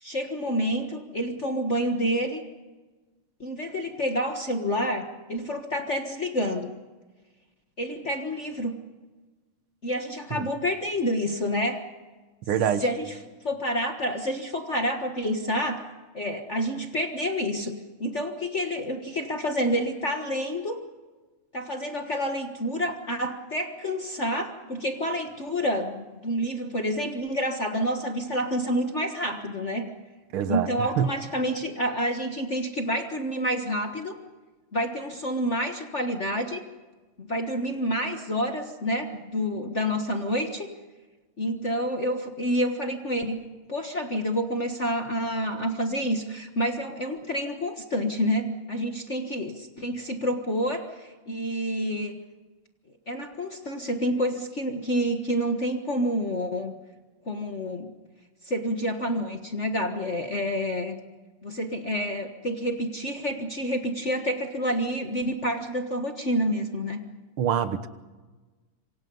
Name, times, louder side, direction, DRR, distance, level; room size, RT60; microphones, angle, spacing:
voice 1, 0.0-2.4 3.4-6.7 7.8-8.8 9.8-11.8 12.8-13.2 13.4-15.9 16.1-20.8 21.5-29.9 30.5-34.2 34.7-36.6 37.2-40.7 41.4-43.4 43.7-52.2 53.1-56.7 57.3-57.9 58.4-61.0 61.4-67.0, equal, 60° left, 4 dB, 0.7 m, -28 dB
voice 2, 12.5-12.8 30.3-31.1 67.4-67.9, right 9 dB, 60° right, 11 dB, 1.4 m, -25 dB
27.5 x 25.5 x 5.5 m, 1.3 s
omnidirectional pair, 3.8 m